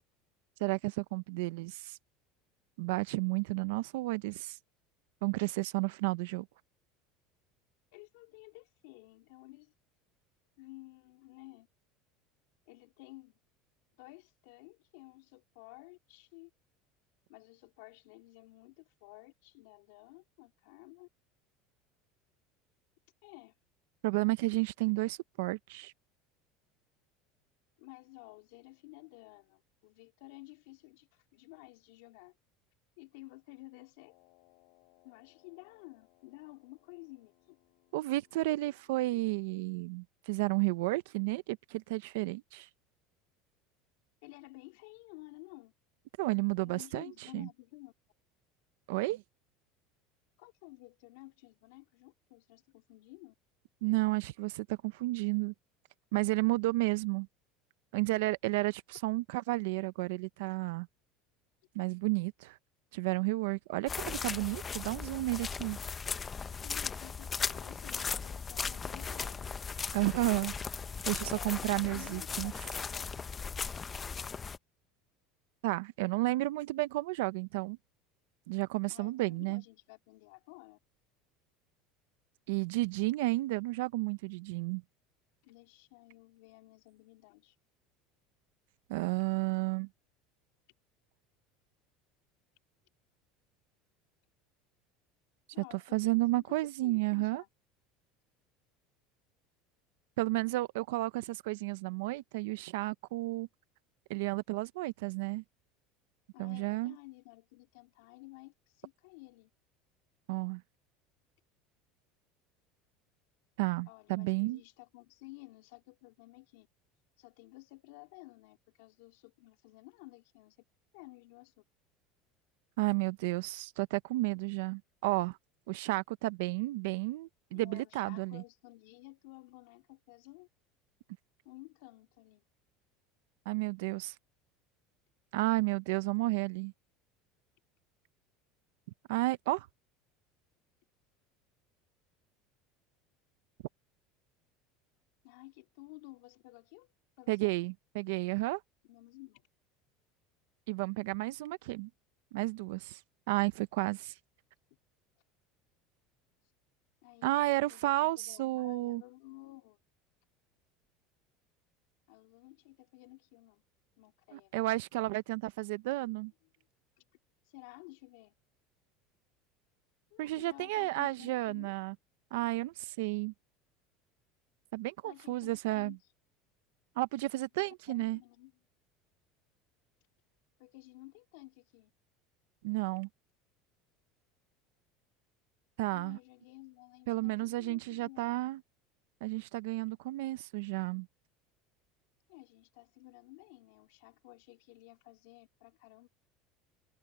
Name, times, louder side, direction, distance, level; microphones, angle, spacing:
voice 1, 0.6-2.0 2.8-4.6 5.2-6.5 24.0-25.9 37.9-42.7 46.2-47.1 47.3-47.5 48.9-49.2 53.8-55.5 56.1-57.3 57.9-60.9 61.7-62.6 62.9-65.8 69.9-70.5 71.1-72.5 75.6-77.8 78.5-79.6 82.5-84.8 88.9-89.9 95.9-97.4 100.2-103.5 104.1-105.4 106.4-107.0 110.3-110.6 113.6-114.6 122.8-125.4 125.7-128.4 133.5-134.2 135.3-136.7 139.1-139.7 147.3-148.6 150.7-151.9 152.3-153.0 153.3-154.2 157.2-159.0 164.3-166.3 170.2-171.9 172.3-173.3 174.7-176.0 177.0-178.2 182.6-183.1 185.8-186.2 187.1-188.6 189.2-191.1, right 21 dB, 85° right, 0.6 m, -32 dB
voice 2, 7.9-9.7 10.6-11.7 12.7-13.4 14.0-16.5 17.3-21.1 23.2-23.5 27.8-32.3 33.0-34.1 35.0-37.6 44.2-45.7 46.6-47.9 50.4-53.3 63.7-63.9 66.6-69.5 71.2-72.8 78.9-80.8 85.4-87.5 95.5-96.5 96.8-97.5 106.3-109.5 113.9-116.7 117.2-120.6 120.9-121.5 127.5-130.5 131.4-132.4 145.2-146.9 147.2-147.5 148.9-149.5 154.7-154.8 157.0-157.3 157.7-159.8 162.1-163.6 164.0-164.7 167.0-167.1 167.4-168.3 170.1-171.7 175.0-176.0 177.6-178.5 180.6-181.9 185.9-188.6 192.3-196.1, left 23 dB, 80° left, 3.3 m, -53 dB
sound 1, 34.0-39.4, left 32 dB, 60° left, 7.5 m, -69 dB
sound 2, 63.9-74.6, left 5 dB, 15° left, 0.6 m, -37 dB
cardioid pair, 165°, 0 cm